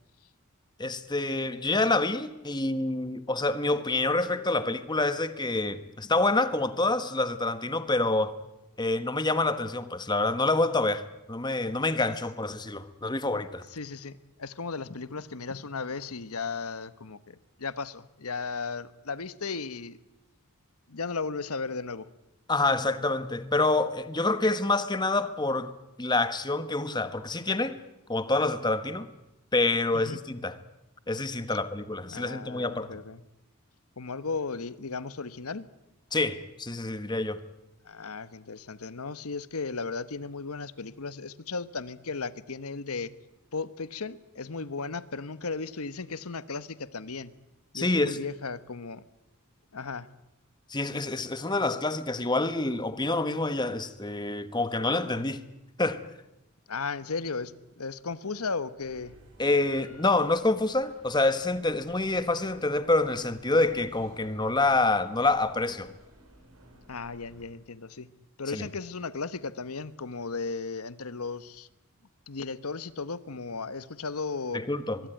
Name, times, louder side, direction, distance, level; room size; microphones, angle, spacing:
voice 1, 0.8-8.3 8.8-13.6 22.5-25.7 26.0-27.8 28.1-29.1 29.5-30.6 31.1-33.0 36.1-37.4 47.7-48.2 50.7-55.4 55.8-56.0 59.4-65.9 68.5-68.6 74.5-75.0, left 2 dB, 20° left, 1.3 m, -27 dB
voice 2, 13.7-20.0 20.9-22.1 29.9-30.2 32.1-33.2 34.0-35.7 37.8-43.1 43.5-47.3 47.7-49.0 49.7-50.1 56.7-59.1 66.9-68.1 68.4-71.7 72.3-74.6 75.0-75.1, left 4 dB, 85° left, 1.2 m, -35 dB
sound 1, 58.8-67.5, right 1 dB, 80° right, 6.8 m, -55 dB
23.5 x 22.0 x 9.1 m
head